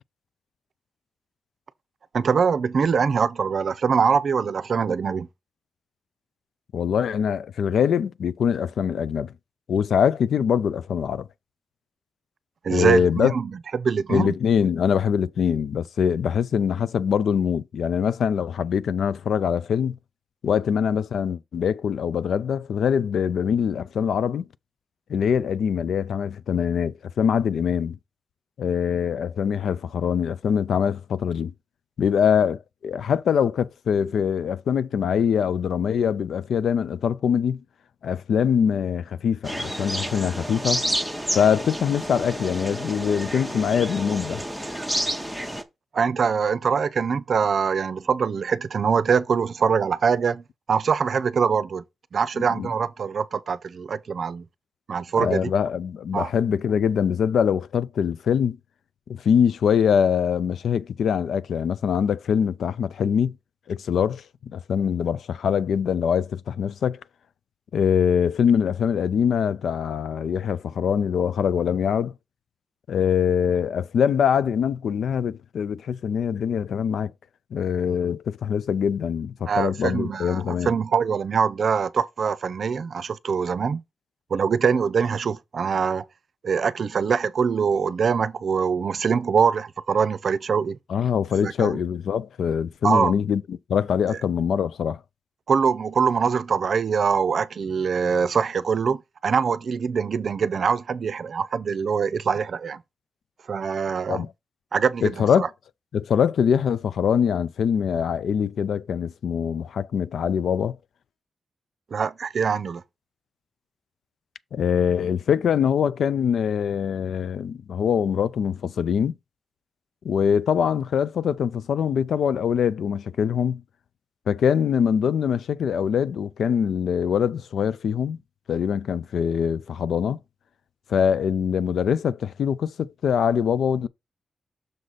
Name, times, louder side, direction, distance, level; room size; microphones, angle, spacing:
voice 1, 2.1-5.3 12.6-14.3 45.9-51.8 52.1-54.5 54.9-55.5 56.1-56.3 79.4-83.8 84.3-86.0 86.4-90.8 91.4-91.8 92.8-93.1 95.5-102.8 103.5-104.2 104.7-105.5 111.9-112.8, right 6 dB, 55° right, 0.6 m, -23 dB
voice 2, 6.7-9.3 9.7-11.3 12.7-13.3 14.1-20.0 20.4-24.5 25.1-28.0 28.6-31.5 32.0-37.6 38.0-40.8 41.3-44.4 52.4-52.7 55.2-58.6 59.1-63.3 63.7-67.0 67.7-72.1 72.9-77.1 77.5-80.7 90.9-95.0 104.1-104.3 105.0-105.5 105.9-110.8 114.5-119.1 120.0-123.6 124.3-128.2 128.5-130.2 130.9-133.9, left 7 dB, 85° left, 0.3 m, -23 dB
Calm Morning Outdoor Ambience, 39.4-45.6, right 1 dB, 5° left, 0.9 m, -30 dB
6.5 x 4.0 x 4.8 m
wide cardioid pair, 135°, 0 cm